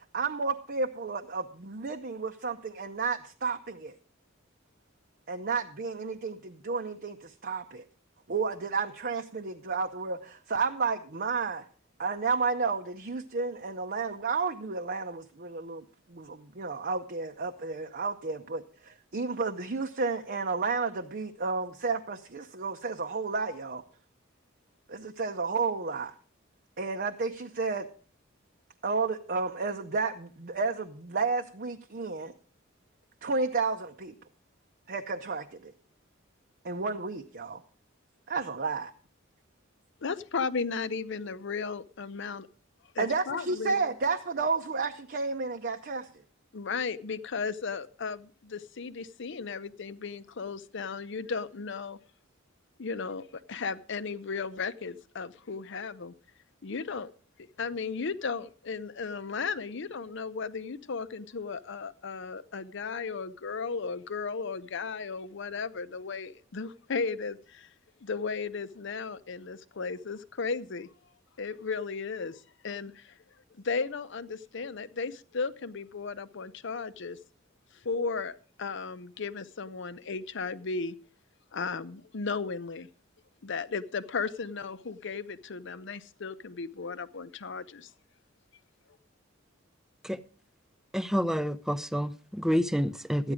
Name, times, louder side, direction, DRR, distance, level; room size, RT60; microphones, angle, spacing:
voice 1, 0.1-3.9 5.3-7.8 8.3-11.7 12.0-15.8 16.1-23.8 24.9-26.1 26.8-27.9 28.8-32.3 33.2-34.1 34.9-35.7 36.6-37.6 38.3-38.9 43.0-46.1 93.2-93.3, right 4 dB, 50° right, 4 dB, 0.7 m, -32 dB
voice 2, 40.0-42.5 42.9-43.8 46.5-52.0 52.8-56.1 56.6-57.1 57.6-67.7 68.0-70.9 71.4-73.1 73.6-77.2 77.8-80.9 81.5-82.9 83.4-87.9, left 5 dB, 60° left, 13 dB, 0.7 m, -35 dB
voice 3, 90.9-93.3, equal, ahead, 13 dB, 0.5 m, -28 dB
13.5 x 9.8 x 5.0 m, 0.41 s
head